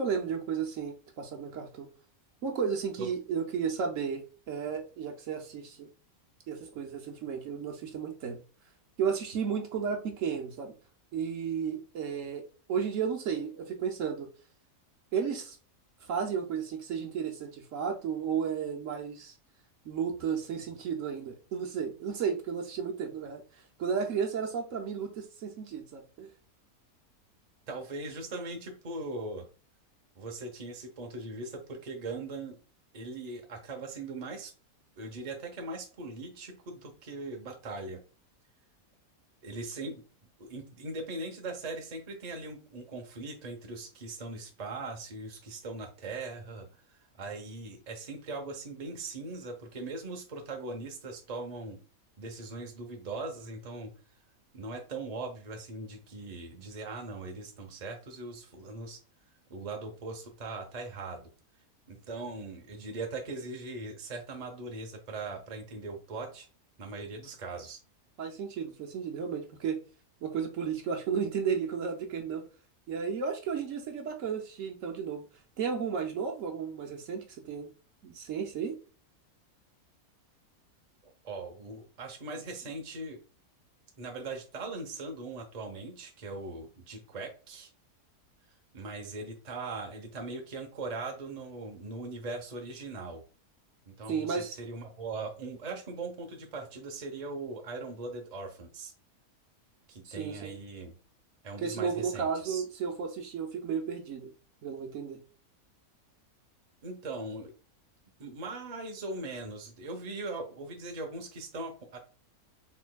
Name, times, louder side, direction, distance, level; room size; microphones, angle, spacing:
voice 1, 0.0-1.9 2.4-5.9 6.5-8.4 9.0-10.7 11.1-12.4 12.7-14.3 15.1-15.6 16.0-19.3 19.8-26.3 68.2-69.8 70.2-72.4 72.9-75.2 75.6-77.7 78.0-78.8 94.1-94.5 100.0-100.5 101.6-104.3 104.6-105.2, right 6 dB, 65° right, 1.0 m, -33 dB
voice 2, 27.7-29.5 30.1-32.6 32.9-34.5 35.0-38.0 39.4-40.0 40.4-51.8 52.2-53.9 54.5-59.0 59.5-61.3 61.9-66.5 66.8-67.8 81.2-83.2 84.0-87.7 88.7-93.2 93.9-98.9 99.9-100.9 101.4-102.6 106.8-107.5 108.2-112.0, right 3 dB, 35° right, 0.8 m, -40 dB
4.3 x 3.8 x 2.3 m
omnidirectional pair, 1.5 m